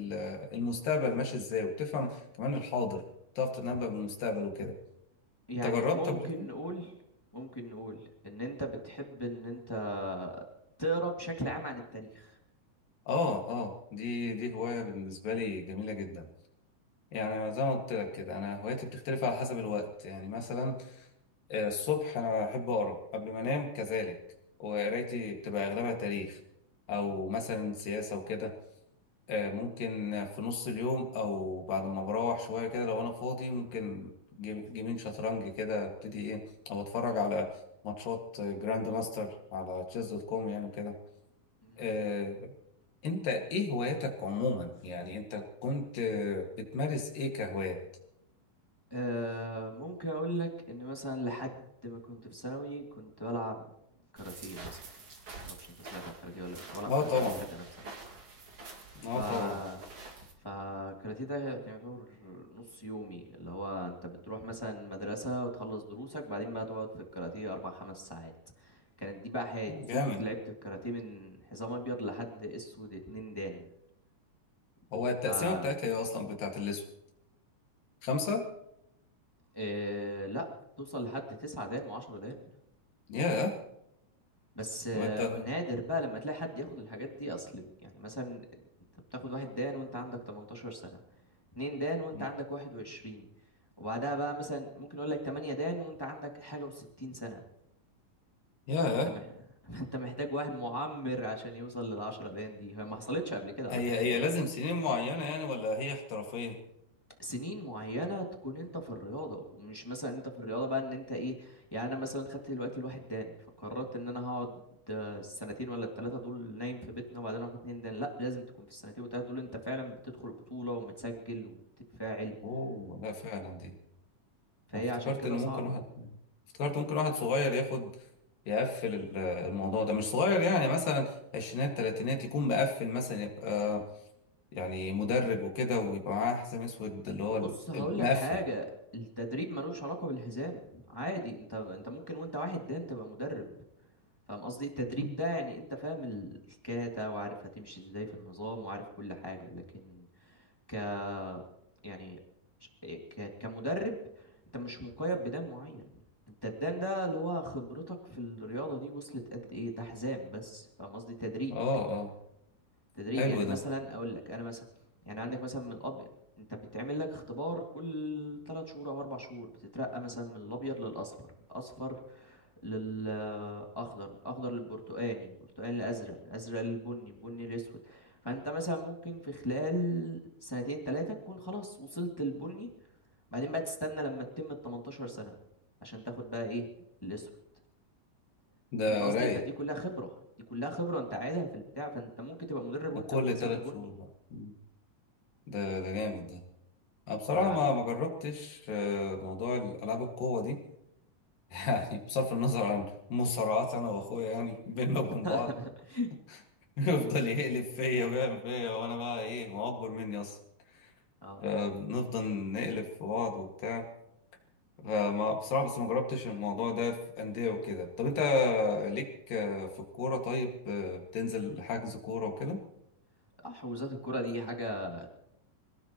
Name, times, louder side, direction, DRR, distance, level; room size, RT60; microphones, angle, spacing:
voice 1, 0.0-3.0 3.4-4.8 5.6-6.5 13.1-16.3 17.1-21.1 21.5-24.2 24.6-26.4 26.9-28.5 29.3-34.1 34.4-36.4 36.7-37.5 37.8-40.9 41.8-42.5 43.0-47.8 56.9-57.4 59.0-59.6 69.7-70.2 74.9-76.8 78.0-78.5 83.1-83.5 84.9-85.5 92.1-92.2 98.7-99.1 103.7-106.6 122.4-123.7 124.7-126.2 126.6-127.9 128.5-133.8 134.5-137.5 137.7-138.3 145.0-145.1 161.5-162.1 163.2-163.6 188.7-189.4 193.1-193.9 194.3-194.5 195.5-196.4 197.1-200.6 201.5-205.5 206.8-210.4 211.4-213.9 214.8-222.6, left 3 dB, 90° left, 3 dB, 3.7 m, -32 dB
voice 2, 5.5-7.0 7.3-10.4 10.8-12.4 41.6-41.8 48.9-51.5 51.8-53.7 54.1-54.8 55.4-56.9 57.2-57.6 59.1-59.8 60.4-68.3 68.6-73.7 75.2-75.7 79.5-80.4 80.8-82.4 84.5-88.6 89.1-91.0 91.5-93.3 93.8-97.4 98.9-99.2 99.6-104.2 107.2-113.3 113.6-121.6 122.0-122.3 124.7-125.8 137.4-138.7 138.9-143.5 144.3-151.4 151.8-152.2 152.8-155.8 156.4-161.5 162.9-164.6 165.0-166.1 166.4-171.1 171.5-182.7 183.3-185.3 185.8-186.7 187.0-187.3 188.8-190.1 190.5-193.9 197.3-197.6 205.2-206.1 211.2-211.4 223.4-225.1, equal, 10° left, 0 dB, 1.7 m, -37 dB
sound 1, 54.2-60.3, right 3 dB, 45° right, 2.6 m, -47 dB
26.0 x 18.0 x 3.0 m, 0.81 s
omnidirectional pair, 3.8 m